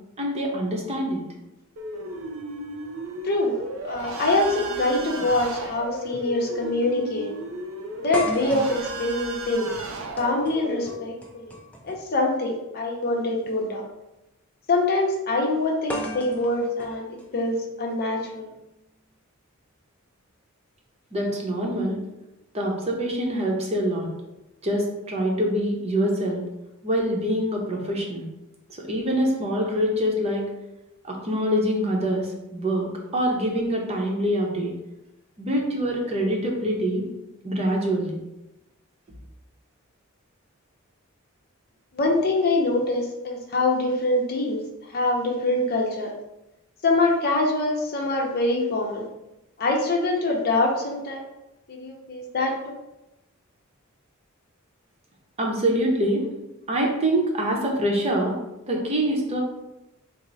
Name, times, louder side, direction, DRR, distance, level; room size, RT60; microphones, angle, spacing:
voice 1, 0.2-1.2 21.1-22.0 22.5-24.1 24.6-26.4 26.8-28.3 28.8-30.5 31.0-34.8 35.4-37.0 37.4-38.2 55.4-56.2 56.7-58.4 58.7-59.4, equal, 30° right, 0 dB, 0.7 m, -25 dB
sound 1, 1.8-10.9, right 2 dB, 65° right, 0.5 m, -35 dB
voice 2, 3.2-7.3 8.0-9.7 10.1-11.4 11.8-13.9 14.7-17.1 17.3-18.4 41.9-44.6 44.9-46.1 46.8-49.0 49.6-51.3 51.7-52.8, left 2 dB, 45° left, 0 dB, 0.7 m, -24 dB
metallic can impact, 6.1-6.3 6.7-6.8 8.1-12.2 13.3-13.5 15.9-17.9, left 1 dB, 5° left, 0.5 m, -37 dB
4.4 x 2.0 x 3.9 m, 0.94 s
head